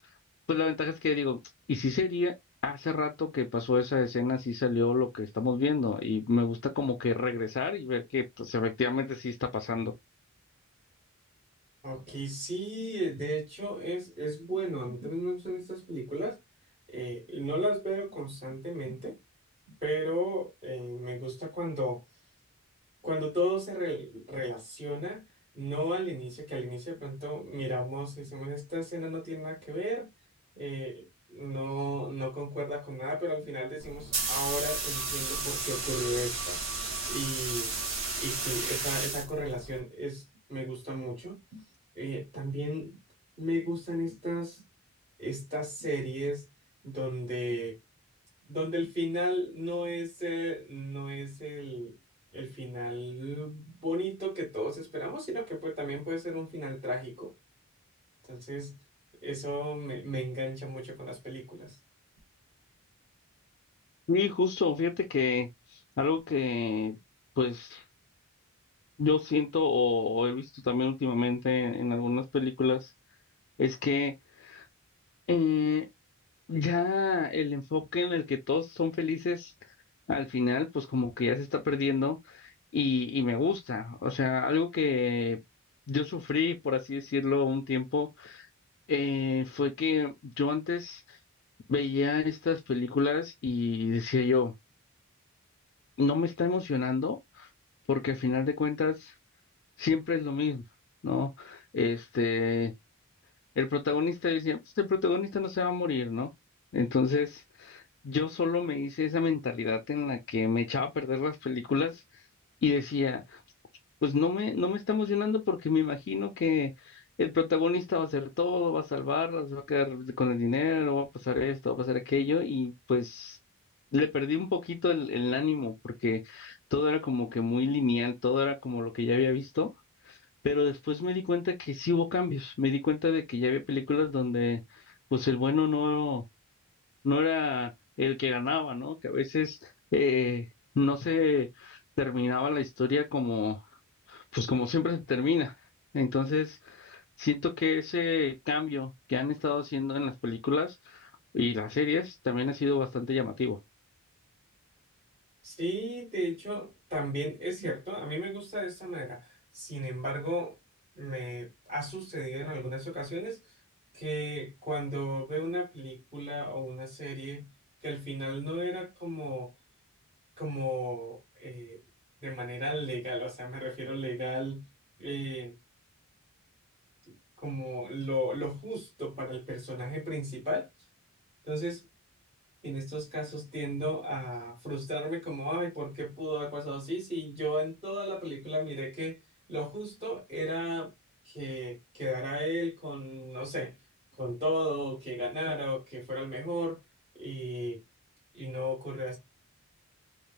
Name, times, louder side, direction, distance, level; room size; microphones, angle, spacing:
voice 1, 0.5-1.4 1.7-2.3 2.6-9.9 64.1-67.0 67.4-67.8 69.0-72.9 73.6-74.7 75.3-75.9 76.5-79.5 80.1-85.4 85.9-88.5 88.9-91.2 91.7-94.5 96.0-97.5 97.9-99.1 99.8-100.6 101.0-102.7 103.6-106.3 106.7-112.0 112.6-113.4 114.0-123.4 123.9-129.7 130.0-130.2 130.4-136.2 137.0-137.7 138.0-140.5 140.8-143.6 144.1-145.5 145.9-153.6, left 5 dB, 50° left, 0.3 m, -29 dB
voice 2, 11.8-16.4 16.9-19.2 19.8-22.0 23.0-25.2 25.5-30.1 30.6-36.6 37.1-37.8 38.2-40.2 40.5-41.6 42.0-43.0 43.4-44.6 45.2-46.4 46.8-47.8 48.5-52.0 52.3-57.3 58.3-58.8 59.2-61.7 155.4-159.3 159.5-160.5 161.0-163.4 163.9-167.5 167.8-169.5 170.4-171.8 172.2-174.6 175.0-175.5 177.1-180.7 181.4-181.8 182.6-189.2 189.5-190.9 191.3-193.7 194.2-196.8 197.2-197.8 198.3-199.2, equal, 30° right, 1.7 m, -34 dB
sound 1, 33.8-39.8, right 3 dB, 65° right, 0.9 m, -33 dB
3.2 x 2.3 x 2.2 m
head